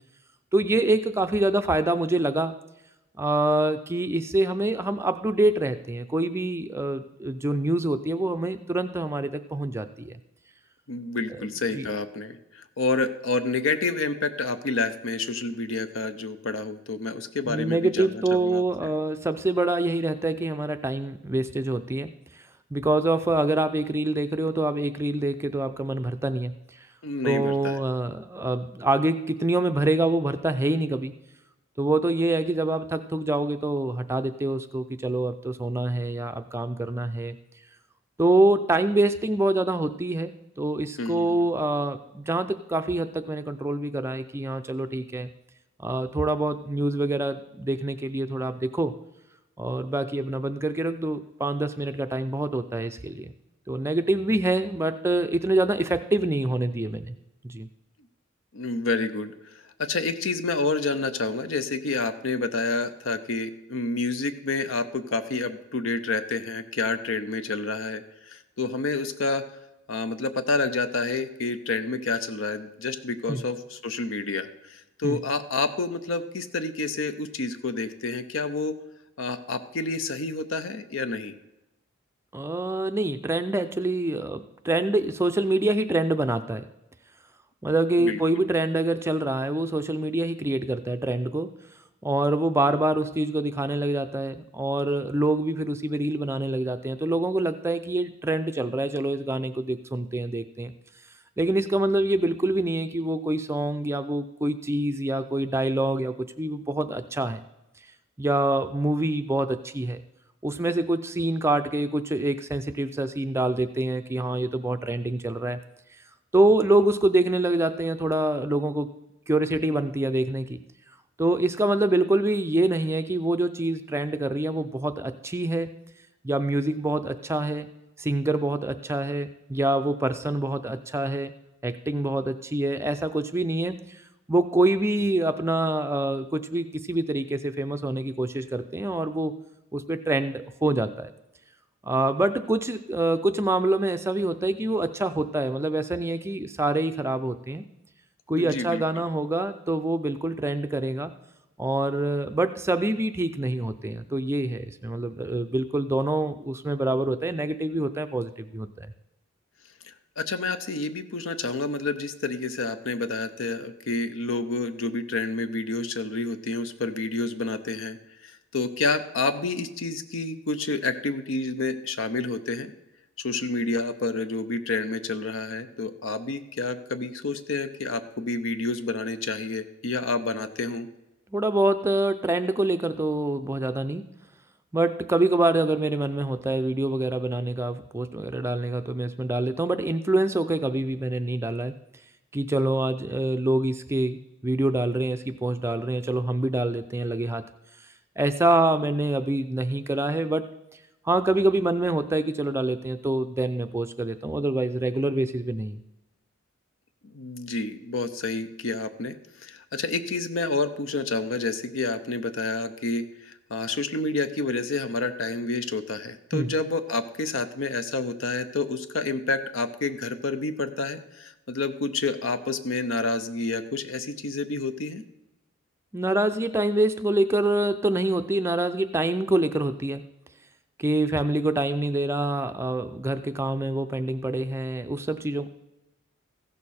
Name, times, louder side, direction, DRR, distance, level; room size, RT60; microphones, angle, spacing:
voice 1, 0.5-2.5 3.2-10.2 11.3-11.9 17.5-22.1 22.7-26.5 27.2-31.1 31.8-37.4 38.2-40.3 40.6-45.3 45.8-48.9 49.6-53.3 53.7-57.1 57.4-57.7 73.3-73.4 75.0-75.2 82.3-86.6 87.6-91.5 92.0-100.7 101.4-107.4 108.2-110.0 110.4-115.6 116.3-118.9 119.3-120.6 121.2-125.7 126.2-127.7 128.0-131.3 131.6-134.0 134.3-139.3 139.7-141.1 141.9-147.6 148.3-151.1 151.6-158.9 181.3-184.0 184.7-191.7 192.3-197.4 198.2-200.5 201.0-205.8 216.3-216.5 225.9-230.0 230.8-235.5, right 1 dB, 15° right, 9 dB, 0.4 m, -25 dB
voice 2, 10.9-18.6 27.0-27.8 41.0-41.5 58.5-69.4 69.9-78.7 79.2-81.4 88.0-88.2 148.3-148.8 159.9-168.0 168.2-172.7 173.2-180.9 207.0-209.2 209.4-225.0, left 3 dB, 75° left, 11 dB, 0.7 m, -29 dB
15.0 x 6.6 x 4.2 m, 0.96 s
head